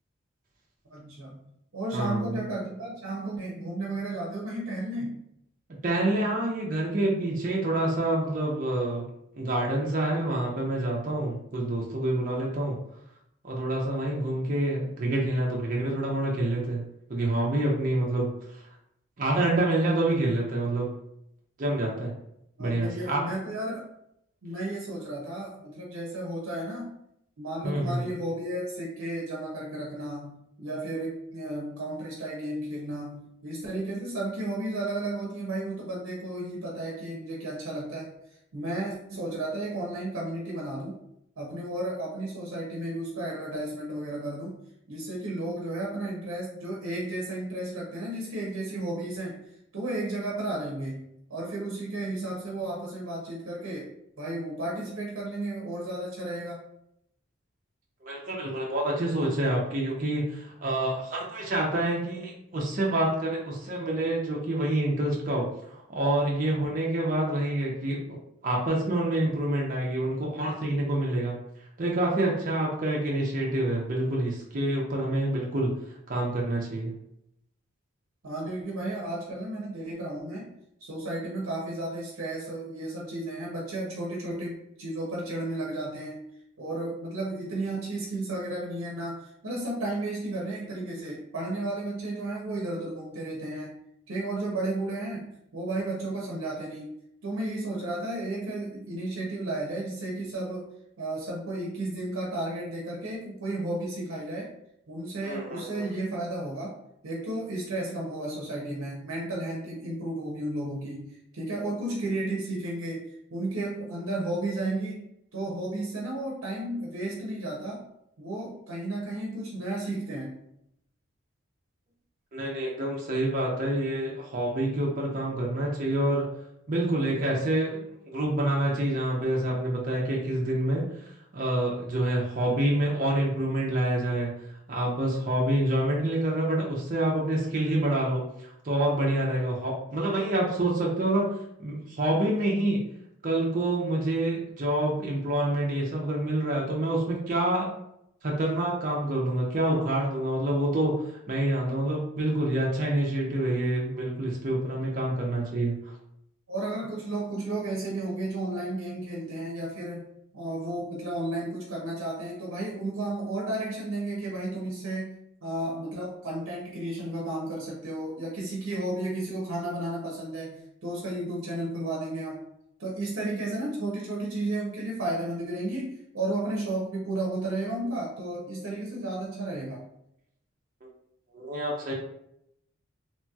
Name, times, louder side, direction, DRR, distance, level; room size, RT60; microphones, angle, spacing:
voice 1, 0.9-1.4 1.7-5.2 22.6-23.8 24.4-26.9 27.4-38.1 38.5-41.0 41.4-44.6 44.9-49.4 49.7-56.6 78.2-80.5 80.8-84.5 84.8-86.2 86.6-93.8 94.1-96.9 97.2-100.7 101.0-104.5 104.9-106.8 107.0-117.8 118.2-120.4 156.5-160.1 160.3-165.1 165.4-172.4 172.8-179.9, right 1 dB, 80° right, -3 dB, 0.6 m, -33 dB
voice 2, 1.9-2.4 5.8-9.0 9.4-12.8 13.4-18.6 19.2-20.9 21.6-22.1 22.6-23.2 27.6-28.1 58.0-68.0 68.4-71.4 71.8-75.7 76.1-76.9 105.2-105.8 122.3-126.2 126.7-127.8 128.1-130.9 131.3-134.3 134.7-141.3 141.6-142.8 143.2-147.7 148.2-150.9 151.3-155.9 181.3-181.9, right 1 dB, 40° right, -3 dB, 0.5 m, -27 dB
3.0 x 2.8 x 2.3 m, 0.77 s
head